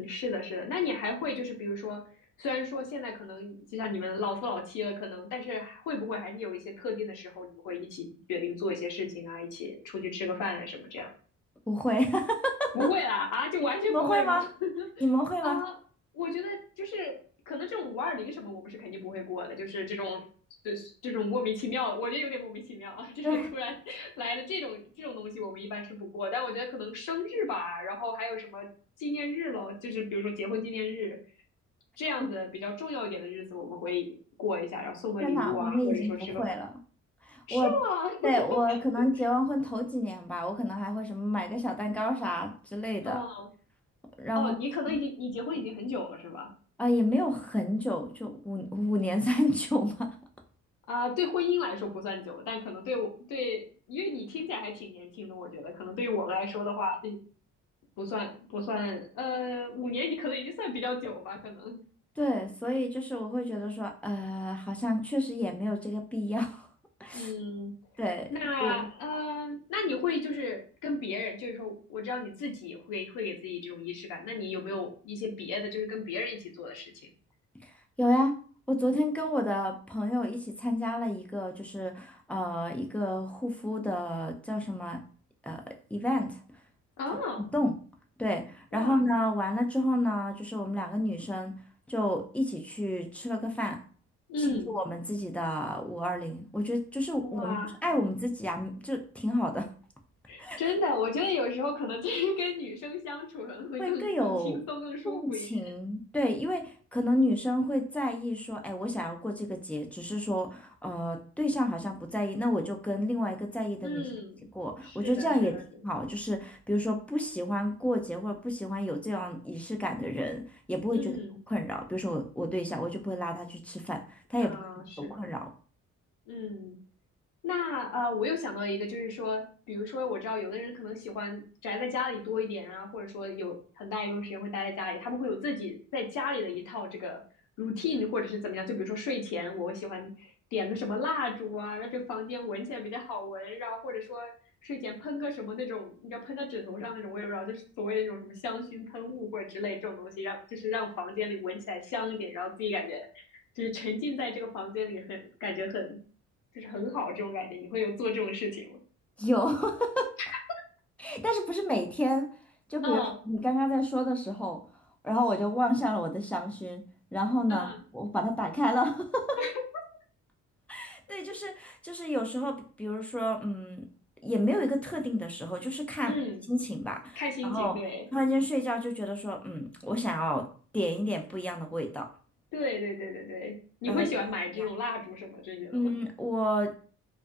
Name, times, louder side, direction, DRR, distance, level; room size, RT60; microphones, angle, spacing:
voice 1, 0.0-2.0 2.4-11.1 12.7-15.0 15.4-15.7 16.1-17.2 17.5-20.3 20.6-28.7 29.0-31.2 32.0-36.4 37.5-39.1 43.0-43.5 44.4-46.5 50.9-57.2 58.0-61.8 67.1-67.7 68.3-76.9 87.0-87.5 88.7-89.0 94.3-94.7 97.2-97.7 100.3-105.5 113.8-114.4 114.8-115.6 120.9-121.4 124.4-125.1 126.3-126.8 127.4-137.2 137.6-144.3 144.6-153.2 153.6-156.0 156.5-158.8 160.2-160.4 162.8-163.2 167.5-167.8 169.4-169.5 176.1-176.4 177.2-178.0 182.5-183.6 183.8-185.9, left 4 dB, 85° left, 3 dB, 0.7 m, -34 dB
voice 2, 11.7-12.9 13.9-14.5 15.0-15.6 23.2-23.5 35.2-36.7 37.3-37.7 38.2-43.2 44.2-44.5 46.8-50.1 62.2-66.7 67.0-67.3 68.0-68.3 68.6-68.8 77.6-77.7 78.0-78.4 78.7-85.0 85.4-85.6 85.9-86.4 87.4-87.7 88.2-91.6 91.9-93.8 94.4-97.6 97.8-99.7 100.4-100.6 103.8-104.6 105.0-114.1 114.5-120.4 120.7-121.2 121.5-124.6 125.0-125.5 159.2-160.1 161.0-162.3 162.7-164.6 165.0-166.8 167.1-169.4 170.7-173.8 174.2-176.2 176.5-177.8 178.1-180.5 180.7-182.1 183.9-184.1 185.7-186.8, left 1 dB, 5° left, 3 dB, 0.4 m, -30 dB
2.4 x 2.1 x 2.5 m, 0.41 s
cardioid pair, 90°, 30 cm